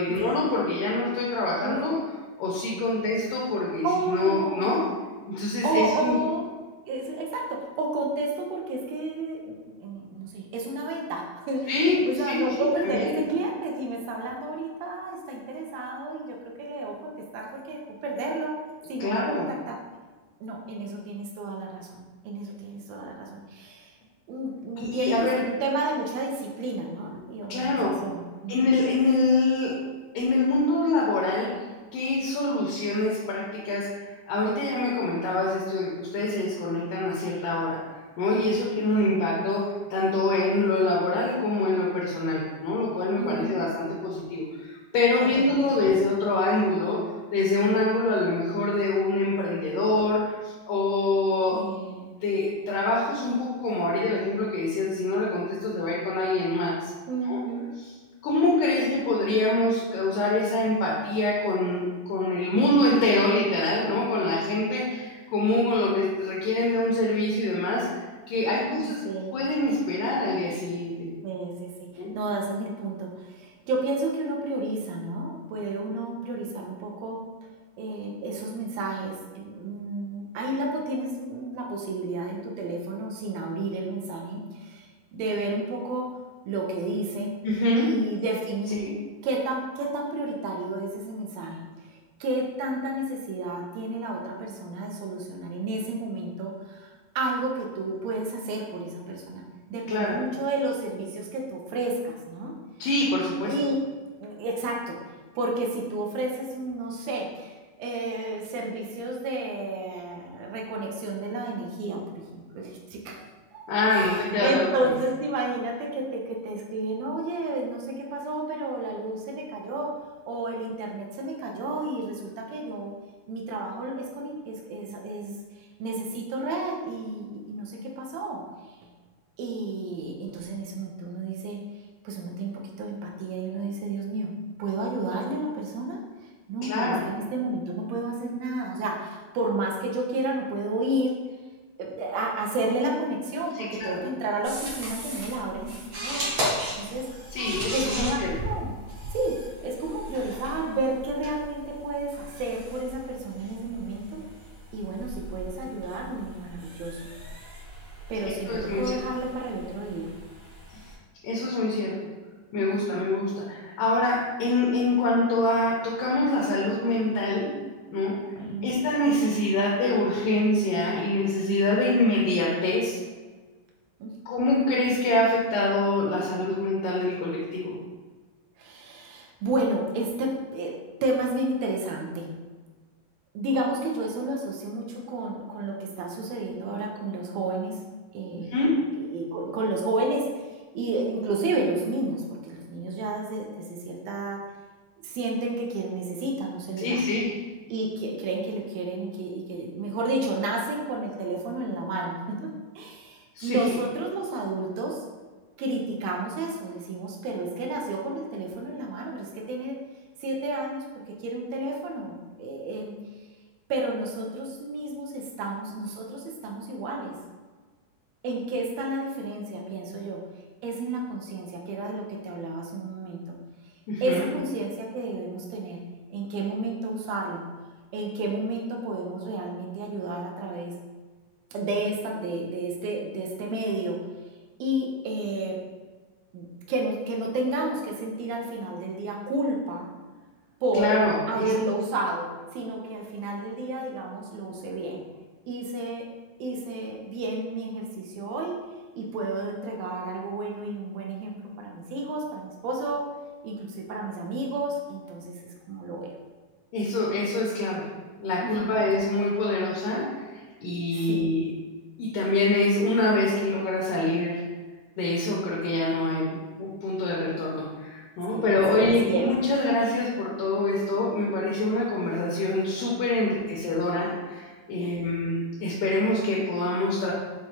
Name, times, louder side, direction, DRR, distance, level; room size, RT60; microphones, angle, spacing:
voice 1, 0.0-2.0 2.4-4.8 5.3-6.2 11.7-13.2 19.0-19.5 24.8-25.4 27.5-28.0 28.5-29.7 30.1-31.6 31.9-37.8 38.2-47.0 47.3-51.6 52.2-56.9 57.3-57.4 58.2-69.0 69.3-71.1 72.0-72.2 87.4-87.9 88.7-88.9 99.9-100.2 102.8-103.5 113.7-114.9 136.6-137.1 143.7-144.0 147.3-148.3 158.2-159.0 161.2-162.0 162.5-167.6 167.9-173.0 174.3-177.8 188.3-188.8 196.8-197.3 203.4-203.6 223.9-224.4 240.7-241.5 256.7-257.9 258.2-261.5 262.0-264.4 265.0-277.1, left 2 dB, 80° left, -4 dB, 2.2 m, -25 dB
voice 2, 3.8-4.9 5.6-6.4 6.9-11.7 12.1-18.6 18.9-19.8 20.4-23.9 24.3-28.8 38.4-38.8 43.2-43.6 45.2-45.6 51.5-52.1 57.1-57.7 68.7-69.3 71.2-77.2 77.8-84.9 85.1-86.1 86.4-87.3 87.8-88.9 89.2-91.6 92.2-102.5 103.3-103.8 104.2-105.0 105.3-113.3 113.5-113.6 113.9-119.9 120.2-122.9 123.3-128.4 129.4-131.6 132.0-134.3 134.6-136.0 136.5-141.2 141.8-146.3 146.7-147.1 147.7-148.7 149.1-149.4 149.6-154.2 154.7-157.0 158.1-160.1 162.6-163.0 168.4-168.8 174.0-174.1 178.6-180.7 181.0-182.3 183.3-187.8 188.1-188.6 188.9-194.4 195.0-197.0 197.7-202.5 202.7-205.0 205.6-209.8 210.2-210.8 211.2-212.9 213.7-217.2 218.2-220.2 220.6-223.4 224.0-225.8 226.1-227.4 227.9-230.8 231.5-234.0 234.6-235.6 236.3-239.9 240.6-240.9 241.3-242.3 242.5-245.0 245.5-246.0 246.4-248.6 248.9-253.0 253.4-256.1 258.4-258.8 260.9-261.3 268.3-269.3 273.2-273.4 274.8-274.9, right 2 dB, 80° right, 0 dB, 1.6 m, -31 dB
sound 1, 144.4-160.9, equal, 60° right, 1.3 m, -37 dB
6.1 x 2.3 x 2.7 m, 1.3 s
omnidirectional pair, 3.8 m